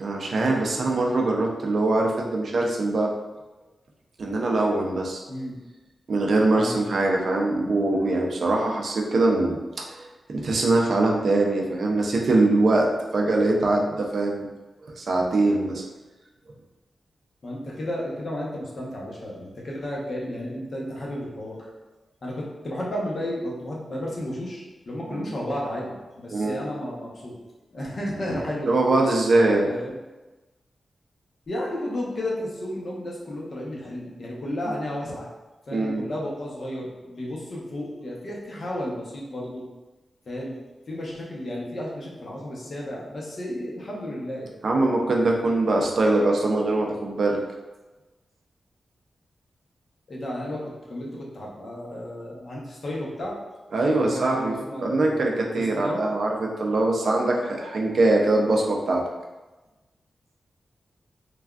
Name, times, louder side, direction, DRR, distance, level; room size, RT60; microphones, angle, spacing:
voice 1, 0.0-3.1 4.2-5.2 6.1-14.4 15.0-15.8 25.1-25.2 26.3-26.6 28.7-29.7 35.7-36.0 44.6-47.4 53.7-54.5 54.8-59.0, right 2 dB, 70° right, 0 dB, 0.4 m, -22 dB
voice 2, 17.4-21.7 22.2-27.4 27.7-28.7 29.7-29.9 31.5-35.3 35.7-39.6 40.3-40.5 40.9-44.5 50.1-53.4 53.9-56.0, left 1 dB, 55° left, -3 dB, 0.8 m, -33 dB
3.3 x 2.3 x 2.3 m, 1.1 s
wide cardioid pair, 85°, 0 cm